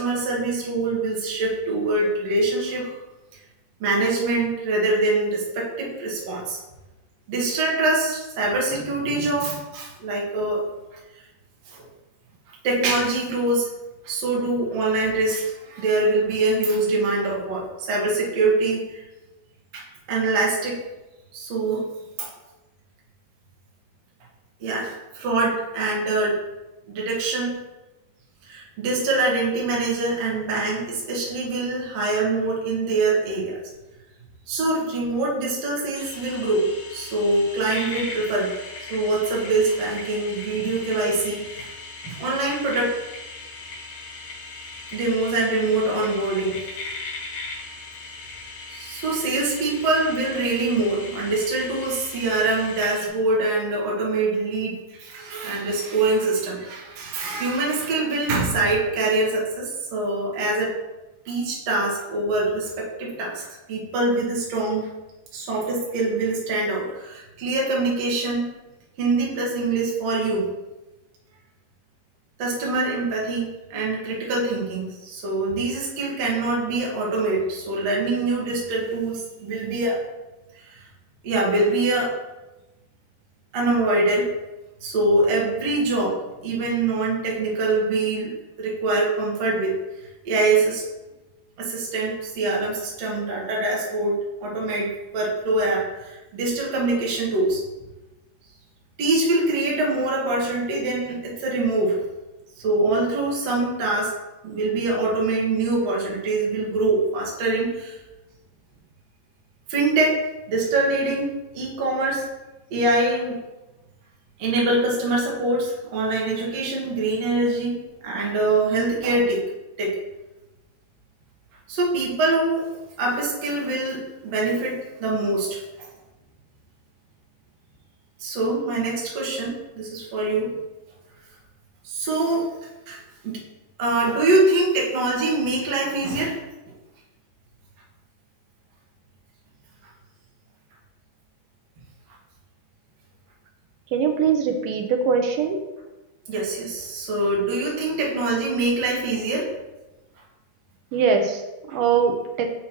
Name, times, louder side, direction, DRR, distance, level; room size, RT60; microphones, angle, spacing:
voice 1, 0.0-3.0 3.8-6.6 7.3-10.6 11.7-11.8 12.6-13.7 14.0-19.0 19.7-20.8 21.3-21.8 22.2-22.3 24.6-26.4 26.9-27.6 28.4-33.6 34.5-38.5 38.9-41.7 42.0-42.9 44.9-46.6 48.7-60.7 61.3-64.9 65.3-68.5 69.0-70.5 72.4-80.0 80.5-80.9 81.2-82.1 83.5-84.3 84.8-86.2 86.4-88.3 88.6-89.8 90.2-90.8 91.6-97.6 99.0-102.0 102.6-104.1 104.4-108.0 109.7-112.3 112.7-113.4 114.4-119.4 119.8-119.9 121.7-122.7 123.0-125.9 128.2-130.5 131.8-132.5 132.9-133.4 133.8-136.4 146.3-149.5, right 2 dB, 60° right, -4 dB, 1.8 m, -24 dB
sound 1, 35.9-53.1, left 3 dB, 65° left, 3.1 m, -38 dB
voice 2, 143.9-145.6 150.9-152.5, right 6 dB, 80° right, 4 dB, 2.1 m, -22 dB
7.1 x 5.8 x 3.0 m, 1.1 s
omnidirectional pair, 5.0 m